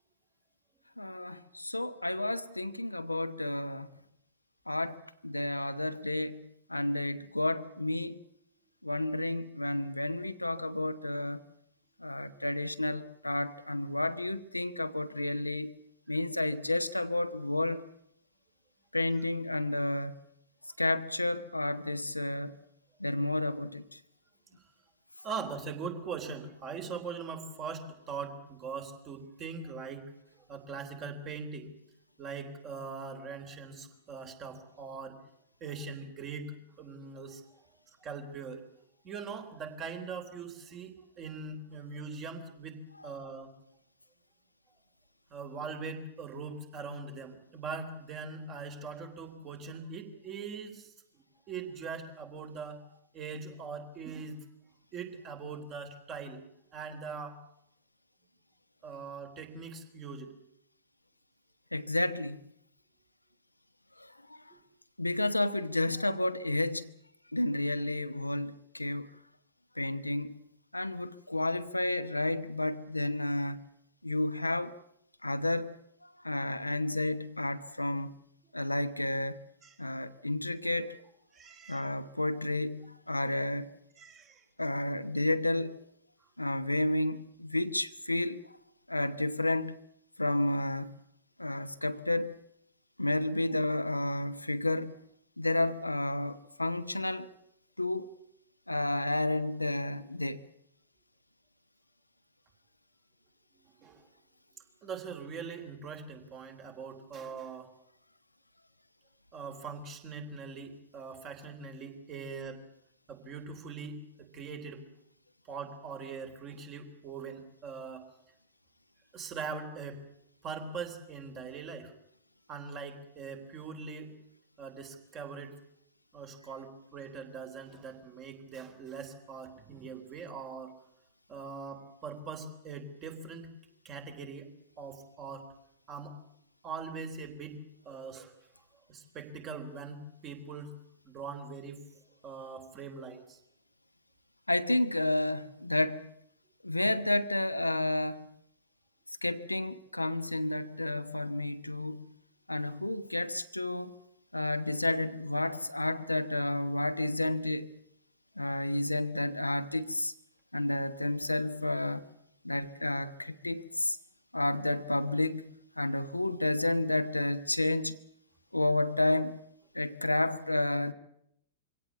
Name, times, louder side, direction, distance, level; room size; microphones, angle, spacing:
voice 1, 1.0-3.9 4.7-8.2 8.8-11.4 12.0-15.7 16.1-17.9 18.9-20.1 20.8-22.6 23.0-24.0 61.7-62.4 64.0-64.5 65.0-66.9 67.3-69.1 69.8-70.4 70.7-73.6 74.0-74.7 75.2-75.8 76.0-78.1 78.5-79.4 79.8-81.0 81.7-83.7 84.6-85.8 86.4-88.4 88.9-89.7 90.2-90.9 91.4-92.4 93.0-94.9 95.4-97.3 97.8-98.1 98.7-100.4 144.5-146.1 146.6-148.3 149.2-152.1 152.5-153.9 154.3-157.7 158.4-160.1 160.5-162.1 162.4-164.0 164.3-168.0 168.5-169.4 169.7-170.9, left 2 dB, 85° left, 1.0 m, -31 dB
voice 2, 25.2-30.1 30.5-31.7 32.2-35.2 35.6-36.5 36.8-37.4 38.0-38.6 39.0-42.8 43.0-43.5 45.3-50.9 51.5-52.8 53.1-54.4 54.9-56.4 56.7-57.4 58.8-60.3 79.6-79.8 80.8-80.9 81.3-81.9 84.0-84.3 103.8-104.0 104.8-107.7 109.3-112.6 113.1-114.8 115.5-118.1 119.1-120.0 120.4-121.9 122.5-124.1 124.6-125.5 126.1-130.7 131.3-133.5 133.9-134.5 134.8-135.5 135.9-136.2 136.6-137.6 137.9-138.3 138.9-140.7 141.1-141.8 142.2-143.4, right 5 dB, 30° right, 3.7 m, -41 dB
24.0 x 17.0 x 8.3 m
figure-of-eight pair, 95°, 0 cm